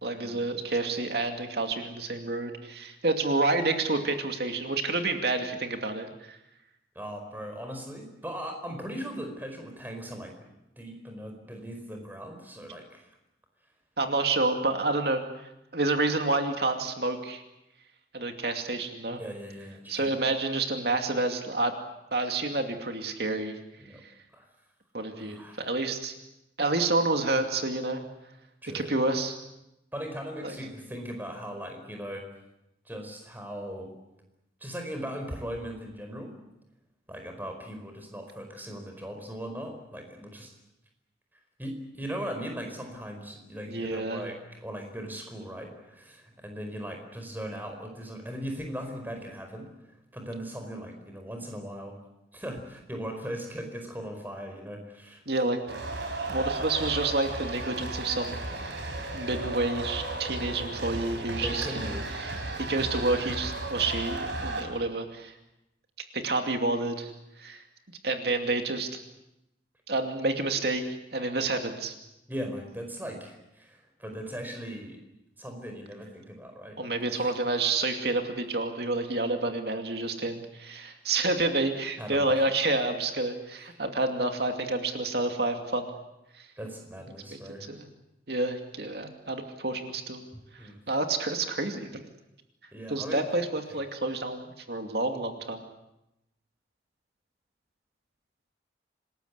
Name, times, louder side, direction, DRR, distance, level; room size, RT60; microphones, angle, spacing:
voice 1, 0.0-6.4 14.0-17.4 18.1-19.2 19.9-21.7 22.1-23.6 24.0-24.1 24.9-26.1 26.6-28.0 28.7-29.4 30.4-30.6 43.7-44.3 55.3-55.6 56.3-58.4 59.1-61.9 62.2-65.3 66.1-67.1 67.4-68.9 69.9-71.9 76.8-85.9 86.4-86.5 87.3-87.4 87.7-87.9 88.3-90.2 90.5-92.0 92.9-95.6, right 2 dB, 60° right, 5 dB, 2.5 m, -29 dB
voice 2, 6.9-10.4 10.8-13.1 19.1-20.1 23.8-24.0 24.3-24.5 25.2-25.6 28.6-28.9 29.9-32.2 32.8-33.9 34.6-36.4 37.1-40.5 41.6-49.7 50.1-52.0 52.3-55.2 61.4-62.0 72.3-75.0 75.4-77.3 82.0-82.3 86.6-87.7 90.6-90.8 92.7-93.2 93.7-93.8, equal, 10° right, 4 dB, 4.7 m, -39 dB
sound 1, 55.7-64.6, right 2 dB, 85° right, 5.1 m, -34 dB
27.0 x 20.0 x 8.3 m, 0.89 s
head